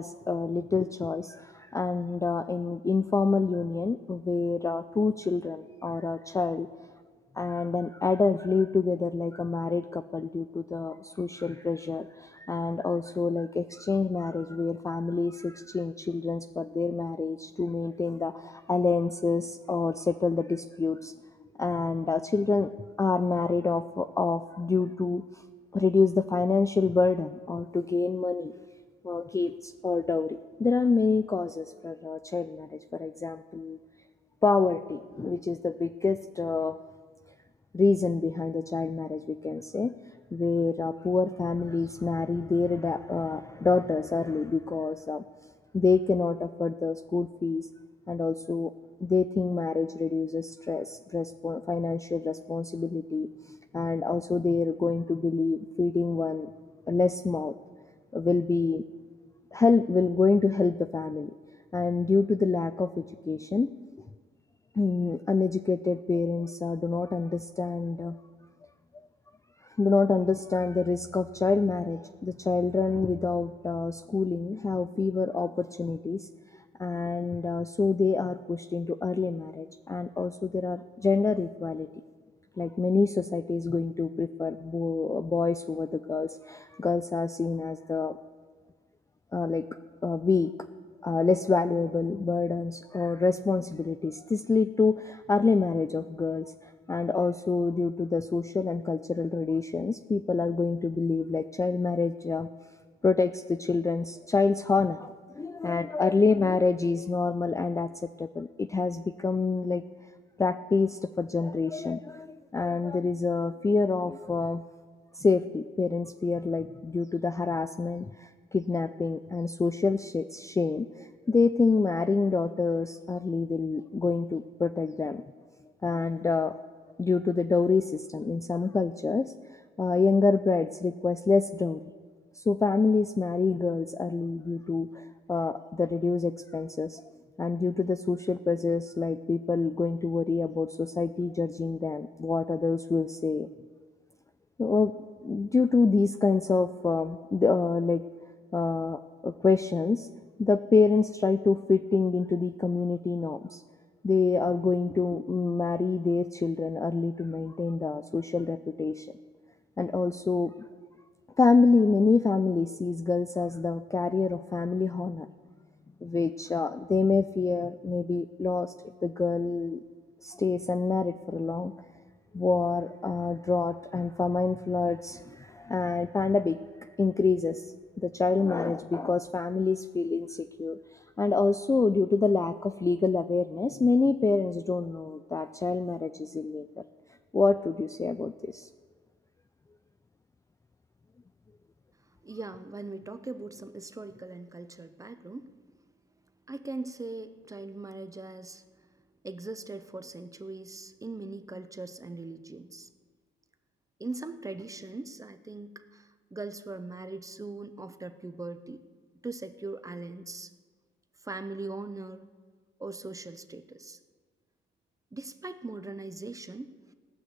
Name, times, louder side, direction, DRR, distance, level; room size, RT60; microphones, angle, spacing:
voice 1, 0.0-6.7 7.4-21.1 21.6-22.7 23.0-25.2 25.7-28.5 29.0-33.8 34.4-36.8 37.7-39.9 40.3-45.2 45.7-47.7 48.1-48.7 49.0-53.3 53.7-56.5 56.9-57.5 58.1-58.8 59.5-61.3 61.7-63.7 64.8-68.2 69.8-76.3 76.8-81.9 82.6-88.2 89.3-89.6 90.0-90.5 91.0-96.5 96.9-102.5 103.0-109.8 110.4-114.6 115.2-125.2 125.8-126.5 127.0-131.8 132.4-137.0 137.4-143.5 144.6-144.9 145.2-148.0 148.5-150.1 150.4-153.6 154.0-159.1 159.8-160.5 161.4-165.3 166.0-168.7 169.0-169.8 170.2-171.7 172.3-177.7 178.0-180.8 181.2-186.7 187.3-188.7, left 4 dB, 15° left, 10 dB, 0.3 m, -27 dB
voice 2, 192.2-195.5 196.5-198.6 199.2-202.9 204.0-208.8 209.2-210.5 211.2-212.3 212.8-214.0 215.1-216.9, right 3 dB, 15° right, 11 dB, 0.8 m, -40 dB
17.5 x 6.2 x 8.1 m, 1.6 s
cardioid pair, 90°, 20 cm